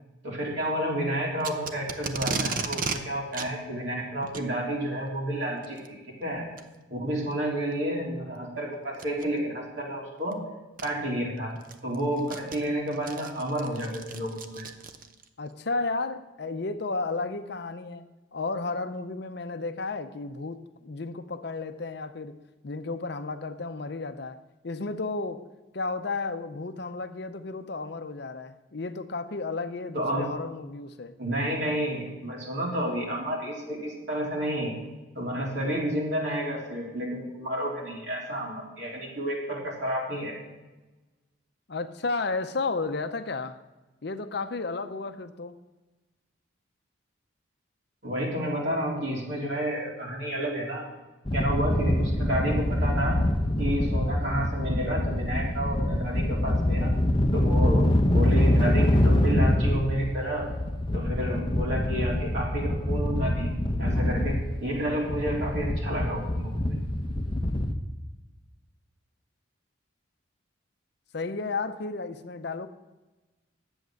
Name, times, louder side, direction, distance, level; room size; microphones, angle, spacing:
voice 1, 0.2-6.4 6.9-10.4 10.8-11.5 11.8-14.7 29.9-30.3 31.2-34.7 35.2-40.3 48.0-50.9 51.3-53.3 53.6-56.9 57.3-60.5 60.9-63.5 63.8-66.8, right 1 dB, 60° right, 3.6 m, -30 dB
Packing tape duct tape, 1.4-3.0 3.3-3.5 4.2-4.5 5.6-5.9 6.6-6.7 7.3-7.4 8.9-9.2 10.3-10.4 10.8-10.9 11.4-15.3, right 4 dB, 45° right, 0.7 m, -34 dB
voice 2, 15.4-18.1 18.3-22.4 22.6-24.4 24.6-25.5 25.7-31.2 41.7-43.6 44.0-45.6 71.1-72.7, left 3 dB, 55° left, 0.6 m, -33 dB
sound 1, 51.3-67.7, left 1 dB, 25° left, 0.8 m, -25 dB
11.0 x 8.0 x 6.4 m
head